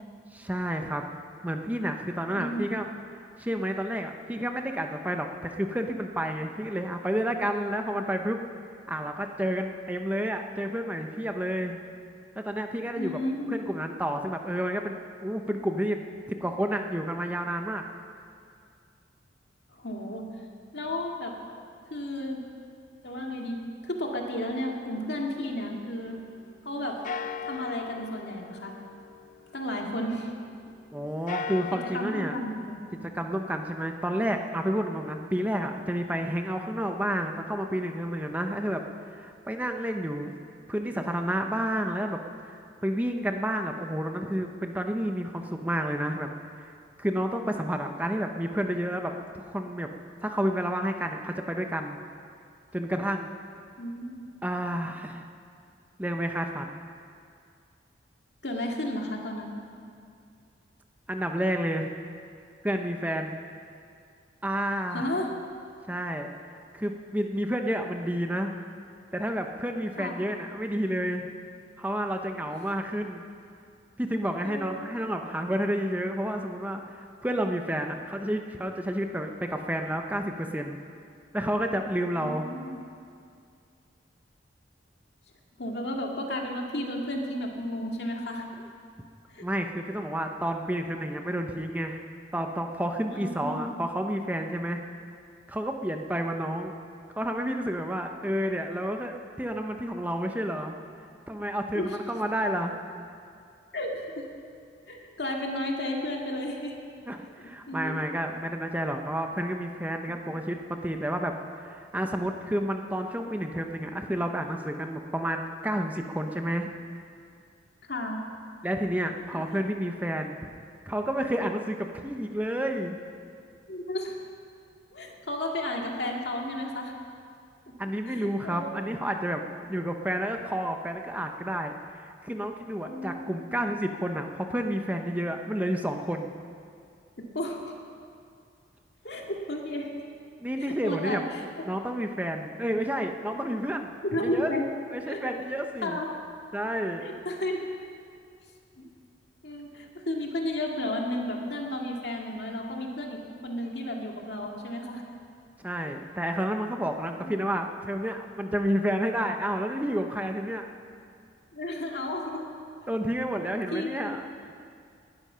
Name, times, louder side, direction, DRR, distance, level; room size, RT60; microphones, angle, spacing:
voice 1, 0.3-1.0 1.4-2.9 3.4-8.4 8.9-11.8 12.4-13.2 13.5-17.8 30.9-32.4 33.0-40.3 40.7-42.2 42.4-46.3 46.6-46.7 47.0-49.9 50.2-52.0 52.7-53.3 54.4-55.3 56.0-56.8 61.1-61.9 62.6-63.4 64.4-65.1 65.9-66.3 66.7-68.5 69.1-71.3 71.8-73.2 74.0-80.8 81.3-82.5 89.4-92.0 92.3-94.8 95.5-96.7 97.2-99.1 99.4-100.8 101.3-102.8 107.1-116.7 118.6-120.5 120.9-123.0 127.8-129.4 129.7-136.3 140.4-141.2 141.6-144.0 144.2-144.5 144.9-146.0 146.5-147.1 155.6-160.7 162.9-164.5, equal, 10° right, 4 dB, 0.8 m, -30 dB
voice 2, 13.0-13.6 19.7-20.2 20.7-21.3 21.9-22.4 23.0-23.6 23.8-26.2 26.6-27.0 27.4-28.7 29.5-30.3 31.9-32.8 53.8-54.2 58.4-59.6 64.9-65.3 70.0-70.1 74.4-74.9 82.2-82.8 85.6-88.4 89.3-89.5 93.1-93.7 101.7-102.0 103.7-104.2 104.9-106.7 107.7-108.0 117.9-118.2 123.7-124.3 124.9-126.9 128.1-128.8 132.8-133.2 137.3-137.7 139.0-139.9 140.6-141.4 144.0-144.7 145.1-145.3 145.8-146.1 147.0-147.6 148.8-148.9 149.4-153.2 153.4-155.0 155.8-155.9 157.1-157.3 161.5-162.4 163.7-164.2, left 1 dB, 65° left, 1 dB, 2.1 m, -33 dB
sound 1, 24.9-26.7 27.0-30.6 31.1-32.3, left 5 dB, 45° left, 0.5 m, -40 dB
19.5 x 12.5 x 5.7 m, 2.3 s
head